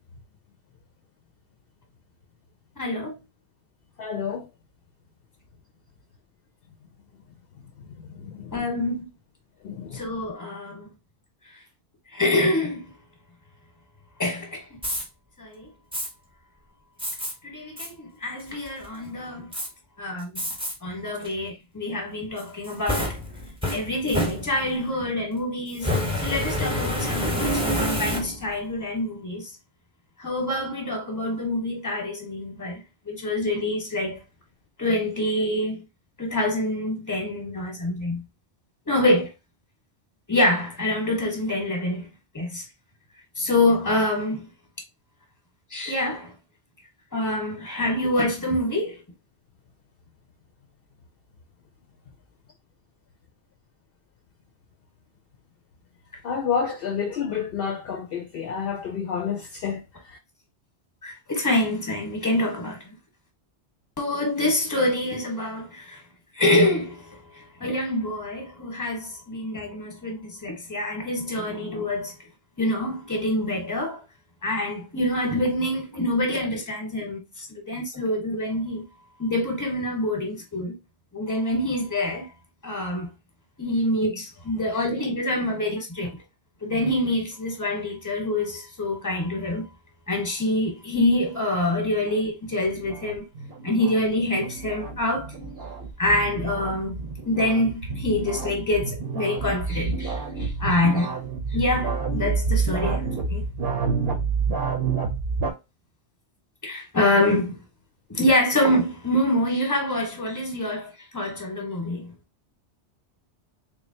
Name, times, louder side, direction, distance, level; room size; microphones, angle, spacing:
voice 1, 2.8-3.2 8.5-9.0 9.9-10.9 12.1-12.9 14.2-14.8 15.4-15.7 17.4-19.5 20.0-20.5 20.8-23.1 23.7-25.9 26.2-29.5 30.2-34.2 34.8-35.8 36.2-38.2 38.9-39.3 40.3-42.1 42.3-42.6 43.4-44.5 45.7-46.3 47.1-49.0 61.0-62.8 64.0-66.0 66.3-72.1 72.6-74.0 74.4-78.8 79.2-80.8 81.1-82.3 82.6-83.1 83.6-86.2 86.6-89.7 90.1-93.3 93.6-95.3 96.0-101.2 101.5-103.4 106.6-107.6 108.1-112.1, left 1 dB, 15° left, 1.1 m, -26 dB
voice 2, 4.0-4.4 7.9-8.7 9.6-10.0 56.2-60.2, left 7 dB, 65° left, 0.7 m, -30 dB
Fire, 14.8-15.0 15.9-16.1 17.0-17.3 17.8-17.9 18.4-18.9 19.5-19.7 20.4-20.7 21.2-21.3 22.4-24.9 25.7-28.6, equal, 5° right, 0.9 m, -27 dB
sound 1, 91.6-105.5, right 4 dB, 65° right, 1.1 m, -29 dB
3.7 x 3.1 x 2.7 m
omnidirectional pair, 1.2 m